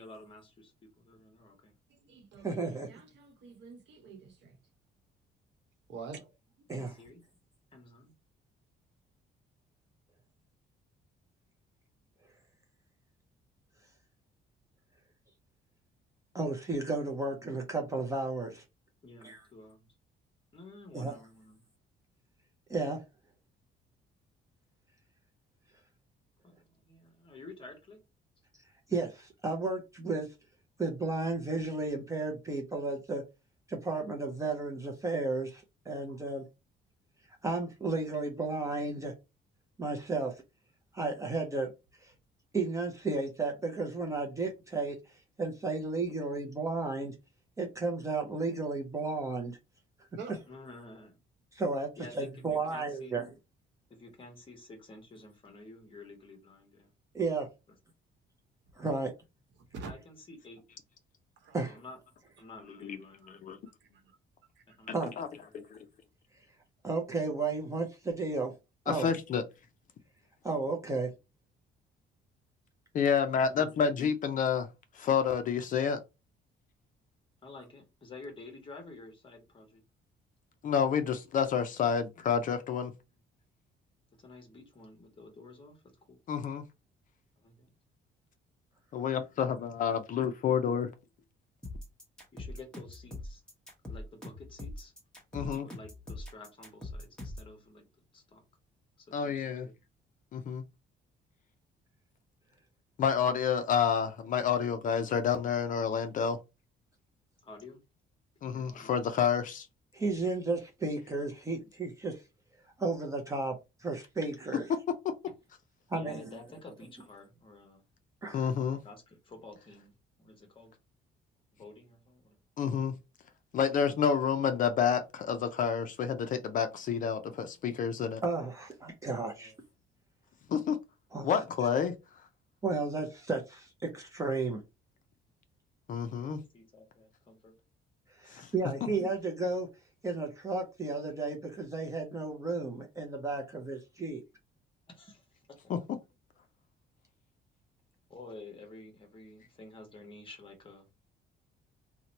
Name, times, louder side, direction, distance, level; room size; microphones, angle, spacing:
voice 1, 0.0-1.7 6.7-7.2 7.7-8.1 19.0-19.9 20.5-21.6 26.4-28.0 36.1-36.3 50.5-51.2 52.0-53.2 53.9-56.9 59.9-60.6 61.7-62.0 62.4-63.4 64.8-65.6 73.4-73.9 77.4-79.8 84.2-85.8 86.1-86.2 87.4-87.7 92.3-93.4 93.9-94.9 95.3-97.8 98.1-98.4 99.0-99.7 107.4-107.8 108.4-109.1 115.9-117.8 118.6-120.8 121.5-122.4 129.3-129.5 136.2-137.5 144.9-145.7 148.1-150.9, left 3 dB, 25° left, 1.1 m, -51 dB
voice 2, 1.9-4.6 5.9-6.7 50.1-50.3 59.7-59.9 61.4-61.6 63.8-64.2 64.6-64.8, right 5 dB, 70° right, 1.0 m, -47 dB
voice 3, 2.4-2.9 6.7-6.9 16.3-18.6 19.2-19.4 20.9-21.2 22.7-23.0 28.9-30.3 30.8-33.2 33.7-36.4 37.4-39.1 39.8-40.4 40.9-41.7 42.0-42.1 42.5-45.0 45.4-47.1 47.6-49.6 51.5-53.3 57.1-57.5 58.8-59.1 61.5-61.8 64.9-65.1 66.8-68.5 68.9-69.1 70.4-71.1 109.9-112.2 112.8-114.7 115.9-116.3 118.2-118.5 128.2-129.5 131.1-131.3 132.6-134.6 138.2-139.7 140.0-144.2, right 3 dB, 15° right, 0.5 m, -33 dB
voice 4, 64.9-65.3 65.5-65.8 68.9-69.4 72.9-74.7 74.9-76.0 80.6-82.9 86.3-86.6 88.9-90.9 95.3-95.7 99.1-99.7 100.3-100.6 103.0-106.4 108.4-109.7 118.3-118.8 122.6-122.9 123.5-128.2 130.5-130.8 131.2-131.9 135.9-136.4 138.3-138.5 145.7-145.8, left 7 dB, 45° left, 0.4 m, -29 dB
sound 1, 91.6-97.5, left 2 dB, 5° left, 1.0 m, -42 dB
2.8 x 2.1 x 3.9 m
cardioid pair, 165°, 19 cm